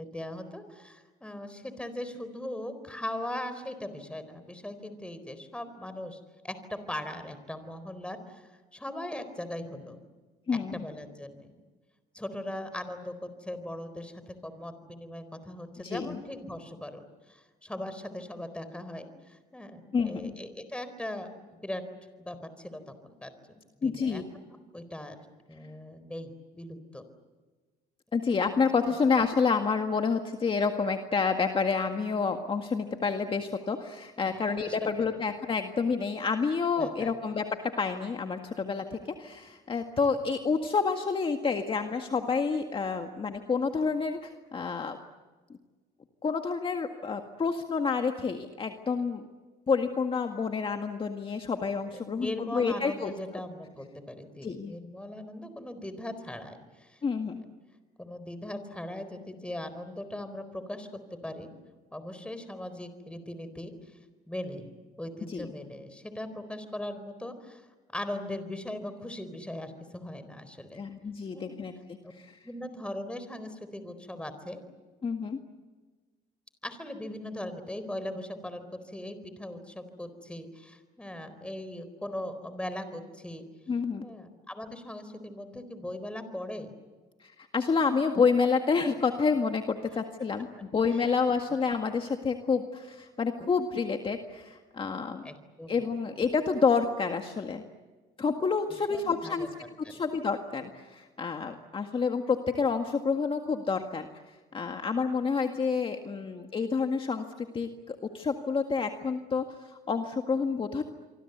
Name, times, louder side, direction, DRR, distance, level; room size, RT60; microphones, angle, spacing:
voice 1, 0.0-10.0 10.7-11.6 12.1-21.8 22.2-24.4 24.7-25.2 25.5-27.0 34.2-35.2 36.8-37.2 51.9-57.0 57.3-57.4 58.0-60.9 61.2-61.5 61.9-63.7 64.3-64.7 65.0-67.7 67.9-70.8 71.3-71.6 72.0-72.1 72.4-74.6 76.6-83.4 84.0-86.7 90.9-91.1 95.2-95.9 98.7-99.5 99.9-100.0, left 1 dB, 5° left, 10 dB, 4.2 m, -39 dB
voice 2, 10.5-10.9 15.8-16.2 19.9-20.3 23.8-24.2 28.1-37.5 37.8-45.0 46.2-49.2 49.7-53.1 54.4-54.7 57.0-57.4 65.3-65.5 70.7-71.7 75.0-75.4 83.7-84.1 87.2-95.2 95.7-97.6 98.2-99.5 99.9-104.1 104.5-110.8, left 5 dB, 30° left, 4 dB, 1.9 m, -29 dB
27.5 x 24.5 x 8.1 m, 1.3 s
cardioid pair, 110°, 17 cm